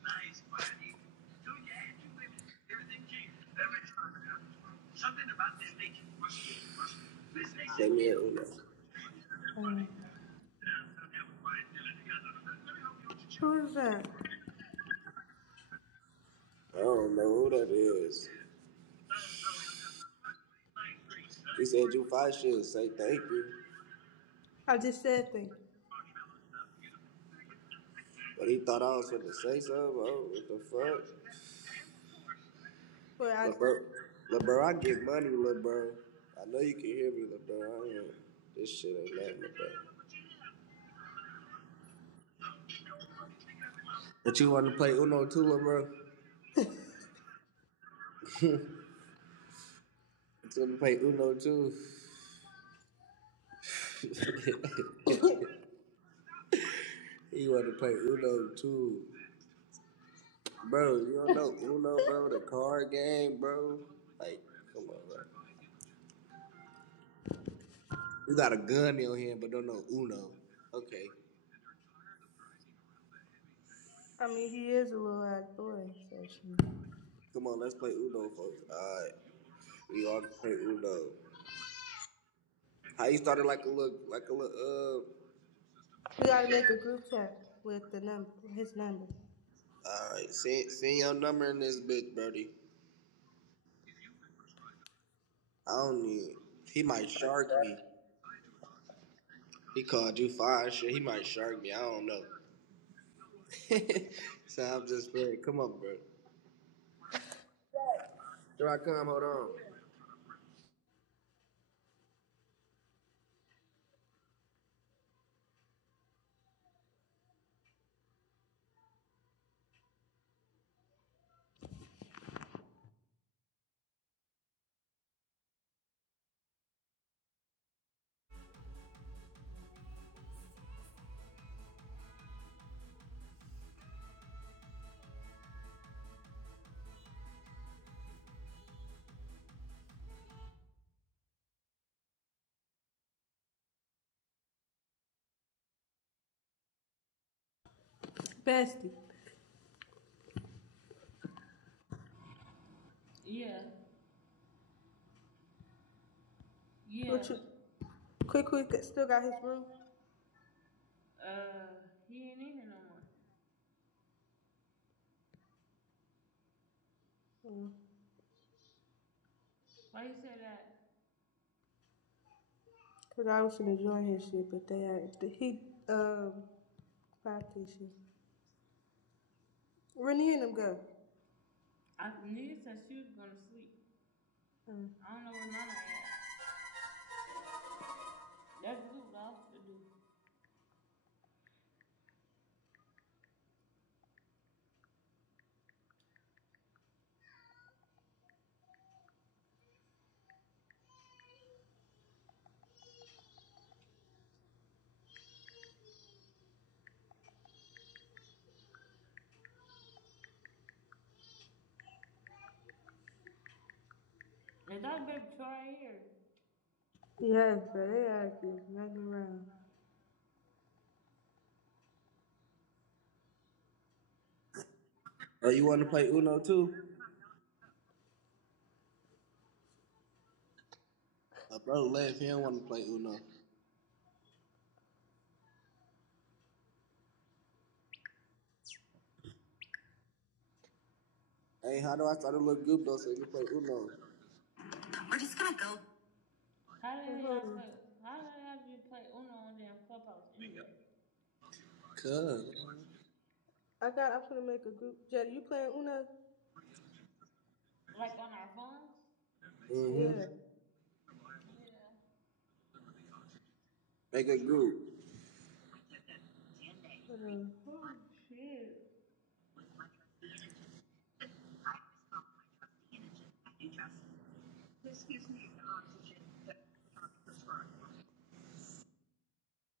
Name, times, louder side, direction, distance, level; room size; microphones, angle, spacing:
voice 1, 0.0-8.6 8.9-13.5 14.8-14.9 16.7-20.4 20.8-24.2 25.9-36.0 36.4-38.2 38.5-46.5 47.2-47.4 47.9-49.8 50.4-52.4 53.6-55.2 56.3-59.3 60.5-63.9 64.2-67.0 67.9-70.3 70.7-71.1 72.0-72.5 73.1-73.2 77.3-79.1 79.4-81.1 81.4-81.7 82.8-85.0 86.1-86.7 89.8-92.5 94.0-94.1 94.6-94.7 95.7-96.4 96.7-97.7 98.2-98.8 99.3-99.4 99.7-102.4 103.2-106.0 107.0-107.4 107.7-109.8 110.1-110.4 224.5-224.6 225.4-227.3 231.5-233.2 239.2-239.3 241.6-244.1 246.7-246.8 251.4-253.0 256.6-257.0 257.9-258.0 259.4-260.2 261.1-261.4 262.9-263.3 264.1-266.3 266.6-267.4 267.8-267.9 269.6-269.9 270.2-270.8 271.2-271.8 272.1-272.2 272.9-273.3 273.6-276.5 277.0-278.0 278.3-278.8, right 11 dB, 90° right, 0.6 m, -36 dB
voice 2, 9.6-9.9 13.4-14.7 24.7-25.5 33.2-33.5 34.5-34.6 40.8-41.2 43.1-43.3 46.5-46.9 49.5-49.6 52.2-52.7 53.5-53.7 54.2-54.4 55.1-55.4 61.3-61.4 62.0-62.4 67.2-67.4 74.2-76.7 79.9-80.2 81.4-82.1 86.2-87.3 87.6-89.1 97.5-97.7 107.1-107.4 121.7-121.9 122.1-122.6 148.0-148.9 149.2-149.3 151.9-152.0 157.1-157.2 157.8-157.9 158.3-159.6 167.4-167.7 173.2-175.6 175.9-176.4 177.2-177.9 180.0-180.8 184.7-184.9 201.5-201.6 202.9-203.2 205.1-205.9 207.7-207.9 209.7-209.9 211.2-211.5 212.3-212.5 217.2-219.4 231.3-231.5 238.7-238.8 244.6-245.8 247.1-247.6 253.8-256.1 259.9-260.3 267.1-267.5, left 8 dB, 30° left, 0.5 m, -35 dB
Singing, 128.3-140.5, right 2 dB, 65° right, 1.9 m, -52 dB
voice 3, 152.1-157.4 158.0-158.2 159.3-159.4 159.7-163.0 169.9-170.7 173.6-173.7 174.2-174.3 175.1-175.3 176.2-176.5 177.5-177.6 177.9-178.0 180.5-180.8 181.4-183.7 185.0-186.1 186.5-187.0 188.5-189.8 214.6-216.0 217.7-218.6 219.0-219.7 221.0-221.1 225.9-226.0 241.2-241.5 246.8-250.7 257.9-258.9 261.4-262.0 267.6-268.8, right 3 dB, 15° right, 1.9 m, -50 dB
sound 1, 185.3-189.5, equal, 50° right, 3.2 m, -47 dB
11.0 x 6.0 x 7.1 m
cardioid pair, 85°, 49 cm